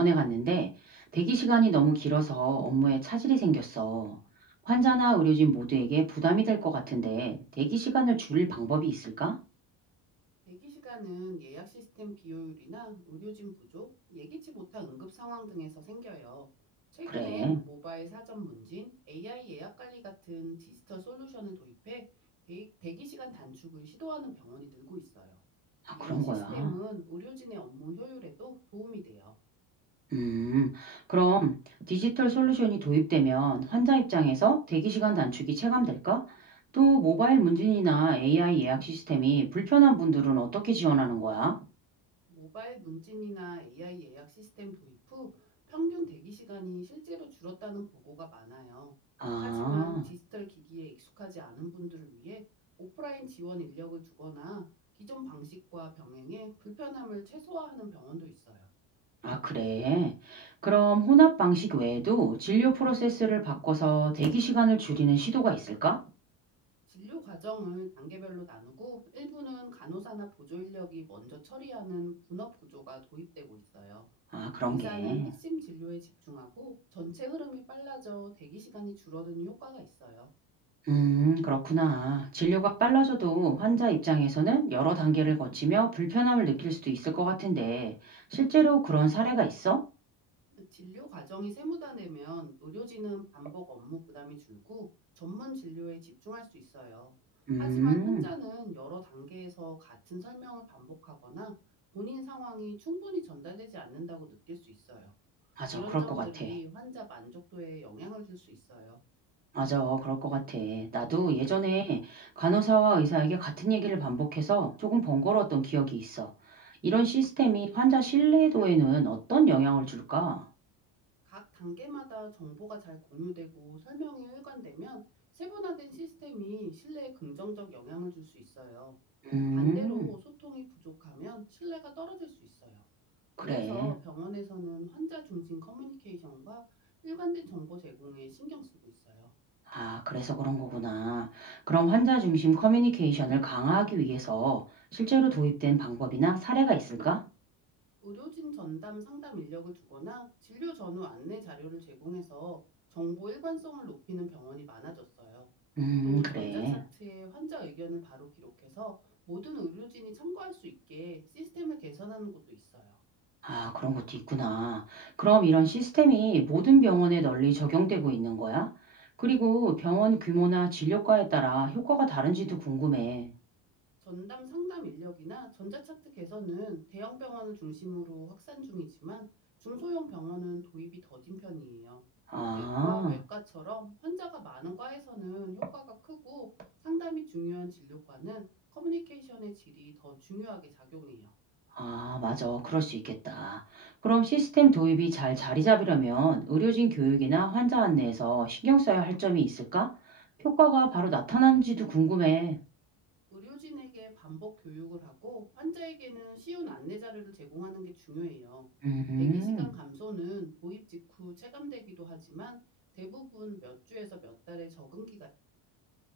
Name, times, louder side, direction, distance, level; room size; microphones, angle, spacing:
voice 1, 0.0-4.2 4.7-9.3 17.1-17.6 25.9-26.7 30.1-31.5 31.9-36.2 36.7-41.5 49.2-50.0 59.2-66.0 74.3-75.3 80.9-89.8 97.5-98.2 105.6-106.5 109.5-116.3 116.6-120.4 129.2-130.1 133.4-133.9 139.7-144.6 144.9-147.2 155.8-156.8 163.4-168.7 169.2-173.3 182.3-183.1 191.7-202.5 208.8-209.7, right 5 dB, 20° right, 0.8 m, -26 dB
voice 2, 10.5-16.5 16.9-22.0 22.5-25.4 25.9-29.3 42.3-48.9 49.4-52.4 52.8-54.6 55.0-58.7 66.9-74.1 74.6-80.3 90.7-94.9 95.2-97.1 97.6-101.5 101.9-105.1 105.7-109.0 121.3-125.0 125.3-128.9 129.5-132.8 133.4-136.6 137.0-139.3 148.0-152.6 152.9-155.5 156.0-158.9 159.3-163.0 174.0-179.2 179.6-182.0 182.5-185.8 186.1-186.5 186.8-188.4 188.8-191.3 203.3-208.7 209.2-212.6 212.9-215.3, right 1 dB, 45° right, 1.1 m, -42 dB
2.9 x 2.4 x 2.3 m
cardioid pair, 135°, 43 cm